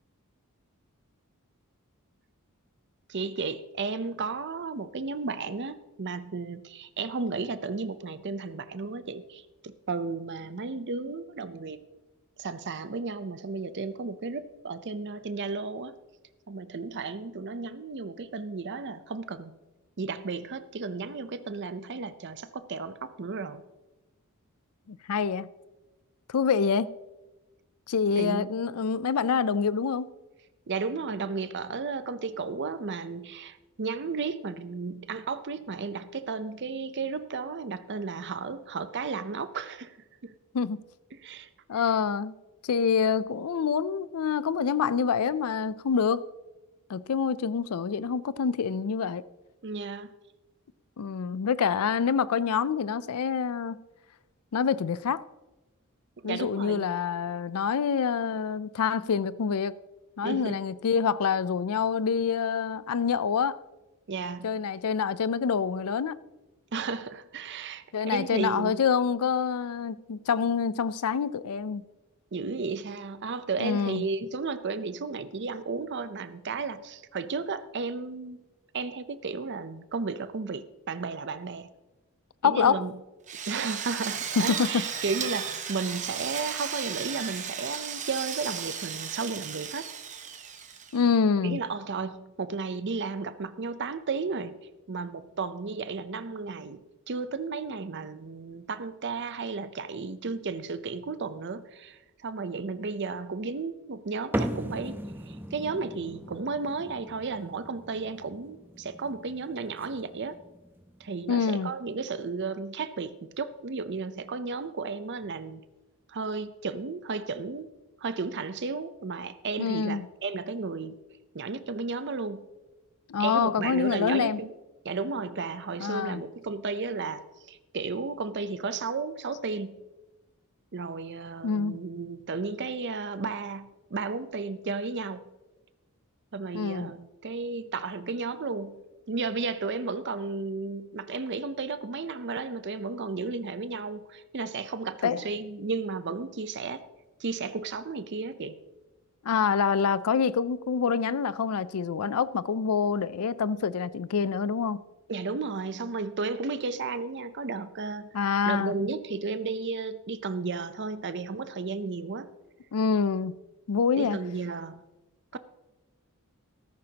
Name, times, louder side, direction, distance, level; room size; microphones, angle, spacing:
voice 1, 3.1-11.8 12.4-15.9 16.5-19.5 20.0-23.6 28.1-28.5 30.7-39.9 40.2-40.3 41.2-41.5 49.6-50.1 56.2-56.9 60.2-60.6 64.1-64.5 66.7-68.8 72.3-78.4 78.7-81.7 82.4-83.0 83.5-89.9 91.4-94.6 94.9-110.4 111.0-115.6 116.1-117.7 118.0-121.0 121.3-122.5 123.2-124.5 124.8-127.2 127.5-129.8 130.7-135.2 136.3-138.8 139.1-146.9 147.2-148.6 155.1-158.1 158.5-162.3 164.0-164.8 165.3-165.4, right 4 dB, 55° right, 0.6 m, -33 dB
voice 2, 24.9-25.5 26.3-26.9 27.9-30.1 40.5-40.8 41.7-42.3 42.6-46.2 46.9-49.2 51.0-53.8 54.5-55.2 56.2-59.7 60.2-63.6 64.4-66.2 67.9-71.8 73.6-74.1 82.4-82.8 84.4-84.8 90.9-91.6 111.3-111.7 119.6-120.1 123.1-124.4 125.8-126.2 131.4-131.8 136.5-136.9 145.0-145.2 149.2-154.8 158.1-158.7 162.7-163.4 163.7-164.2, left 6 dB, 85° left, 0.5 m, -26 dB
Drill, 83.3-91.1, right 7 dB, 35° right, 0.9 m, -35 dB
sound 1, 104.3-111.1, right 1 dB, 10° right, 0.6 m, -38 dB
14.0 x 13.5 x 2.9 m
head